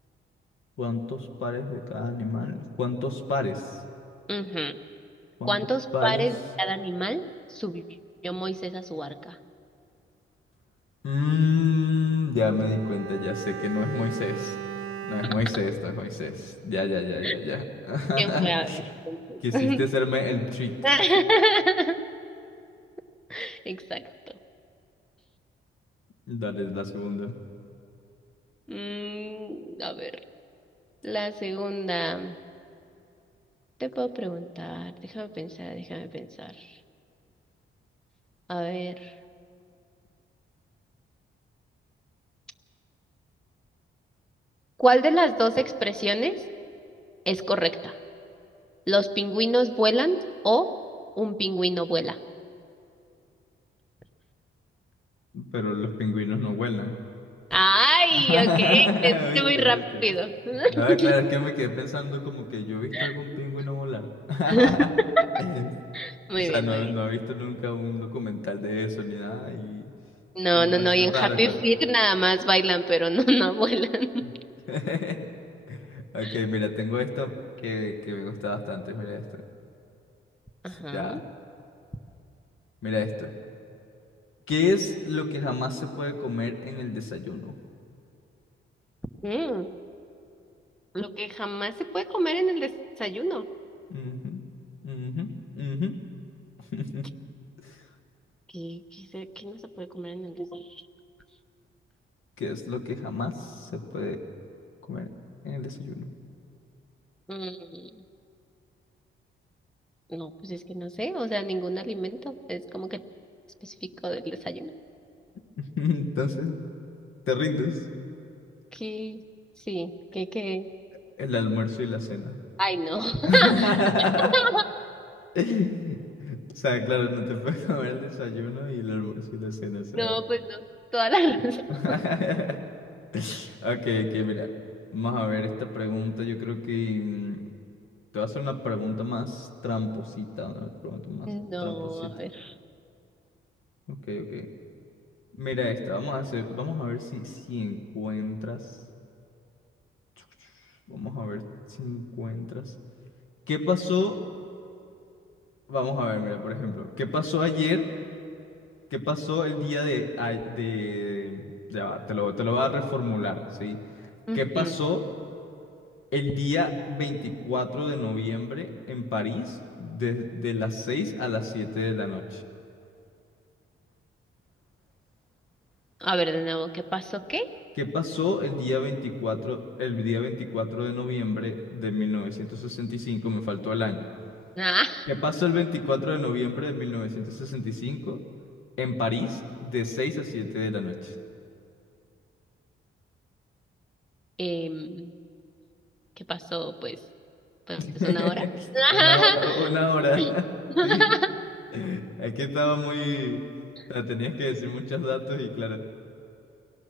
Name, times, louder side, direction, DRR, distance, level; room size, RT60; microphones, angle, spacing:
voice 1, 0.8-3.8 5.4-5.6 5.9-6.4 11.0-14.5 15.1-18.9 19.4-20.8 26.3-27.3 55.3-57.0 58.1-60.0 60.7-64.9 65.4-65.7 66.4-69.8 70.5-71.6 74.2-74.3 74.7-75.3 75.7-77.3 77.6-79.2 80.9-81.2 82.8-83.3 84.5-87.6 93.9-94.4 94.8-96.0 96.7-97.1 97.6-97.7 102.4-104.2 104.9-105.1 105.4-106.1 115.6-116.6 117.3-117.8 121.2-122.4 123.2-124.4 125.3-130.2 131.7-132.6 133.1-134.5 134.9-137.5 138.1-141.3 141.6-142.1 143.9-144.5 145.4-148.6 150.9-151.4 151.8-152.7 153.5-154.2 155.7-157.9 158.9-163.8 164.3-165.0 166.1-172.4 177.8-184.1 185.1-188.2 188.8-191.1 197.8-200.5 200.8-201.0 201.7-203.4 203.9-205.8, left 3 dB, 75° left, 5 dB, 1.7 m, -28 dB
voice 2, 4.3-4.8 5.4-7.2 7.5-7.8 8.2-9.4 17.2-17.3 18.2-18.7 19.0-19.9 20.8-22.0 23.3-24.0 28.7-30.1 31.0-32.3 33.8-36.7 38.5-39.1 44.8-46.4 47.3-48.0 48.9-50.7 51.2-52.2 57.5-61.1 62.9-63.4 64.5-64.7 65.2-65.4 65.9-66.9 70.3-74.1 76.2-76.4 80.6-81.2 89.2-89.7 90.9-92.7 93.0-93.4 98.5-100.6 107.3-107.9 110.1-113.0 113.6-113.7 114.0-114.7 118.7-119.2 119.7-120.7 122.6-123.7 124.3-124.6 130.0-130.6 130.9-131.6 141.3-142.5 164.3-164.8 176.0-177.5 184.6-185.1 194.4-195.1 196.2-197.0 197.7-198.4 198.7-199.7 200.2-200.3 200.8-201.3, right 1 dB, 5° left, 9 dB, 0.9 m, -25 dB
Bowed string instrument, 12.4-16.8 17.1-17.2, right 10 dB, 85° right, 0.9 m, -37 dB
24.0 x 18.0 x 6.3 m, 2.6 s
cardioid pair, 100°, 21 cm